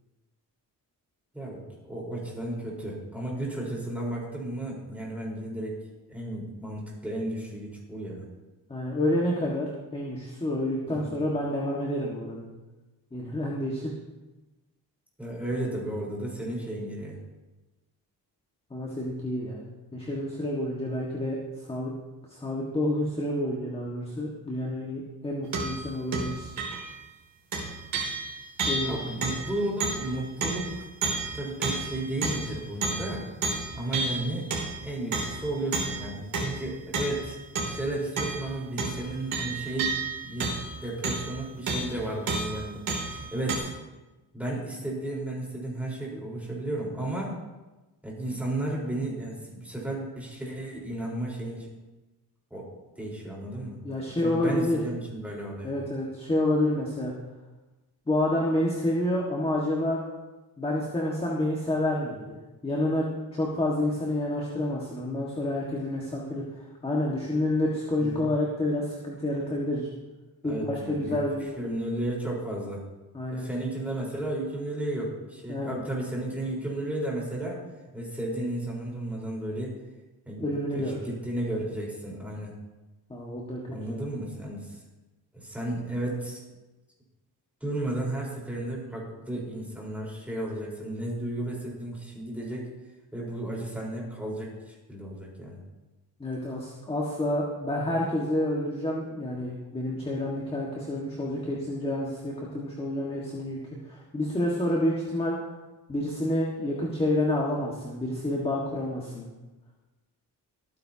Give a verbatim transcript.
Ya o açıdan kötü. Ama güç açısından baktım mı yani bence direkt en mantıklı, en düşüğü güç bu ya. Yani ölene kadar en güçlüsü o. Öldükten sonra ben devam ederim burada. Yenilendiği için. Ya öyle tabii orada da senin şeyin geliyor. Ama seninki iyi yani. Yaşadığın süre boyunca belki de sağlık, sağlıklı olduğun süre boyunca daha doğrusu dünyanın en, iyi- en mutlu insan olabilirsin. Ya Belli. mutluluk, mutluluk tabii pek şey değildir burada. Ama yani en iyisi oluyorsun yani. Çünkü evet bir şeyler istiyorsun ama bir senin hani şey bir depresyonluk bir şey de var burada yani. Evet ben istediğim ben istediğim her şeye ulaşabiliyorum ama yani insanlar beni yani bu sefer bir şeye inanma şeyi o değişiyor anladın mı? Ya şey Hep ben olabilir. istediğim için böyle oluyor. Evet evet şey olabilir mesela. Bu adam beni seviyor ama acaba ben istemesem beni sever miydi? Yanına çok fazla insanı yanaştıramazsın. Ondan sonra herkesin mesafeli. Aynen düşündüğünde psikolojik olarak da biraz sıkıntı yaratabilir. İlk Evet, başta güzel yük, bir... yükümlülüğü çok fazla. E, Aynen. Seninkinde mesela yükümlülüğü yok. Bir şey. Abi, Yani tabii seninkinin yükümlülüğü de mesela e, sevdiğin insanın durmadan böyle e, ölümünü göçüp görmek. gittiğini göreceksin. Aynen. Aa, o da kötü. Anladın mı sen? Sen evet durmadan her seferinde farklı insanlar şey alacaksın. Ne duygu beslediğin kişi gidecek ve bu acı seninle hep kalacak şekilde olacak yani. Evet as asla ben herkesi öldüreceğim. Yani benim çevremdeki herkes ölmüş olacak. Hepsinin cenazesine katılmış olacağım. Hepsinin yükü. Bir süre sonra büyük ihtimal birisini yakın çevrene alamazsın. Birisiyle bağ kuramazsın.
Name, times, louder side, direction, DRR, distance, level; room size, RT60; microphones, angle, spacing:
voice 1, 1.3-5.8 6.1-8.2 10.9-11.1 15.2-17.2 28.8-30.8 31.3-33.2 33.7-34.5 34.8-40.0 40.2-43.7 44.3-47.3 48.0-51.7 52.5-52.7 53.0-53.8 54.1-55.7 68.0-68.3 70.4-71.2 71.6-72.8 73.3-77.6 77.9-79.8 80.3-82.5 83.7-84.8 85.3-86.4 87.6-92.7 93.1-95.6, right 1 dB, 5° right, -4 dB, 4.5 m, -33 dB
voice 2, 8.7-12.5 13.1-13.9 18.7-21.4 21.7-21.9 22.3-26.5 28.6-29.0 53.8-54.8 55.6-57.1 58.1-60.0 60.6-62.3 62.6-69.9 70.4-71.5 73.1-73.5 75.5-75.7 80.4-81.1 83.1-84.0 96.2-105.3 105.9-109.3, left 1 dB, 15° left, -3 dB, 1.8 m, -29 dB
sound 1, 25.5-25.9 26.1-27.0 27.5-33.2 33.4-34.9 35.1-37.9 38.2-38.5 38.8-41.4 41.7-42.0 42.3-43.6, right 3 dB, 55° right, 3.2 m, -31 dB
25.0 x 9.6 x 2.9 m, 1.1 s
cardioid pair, 140°, 40 cm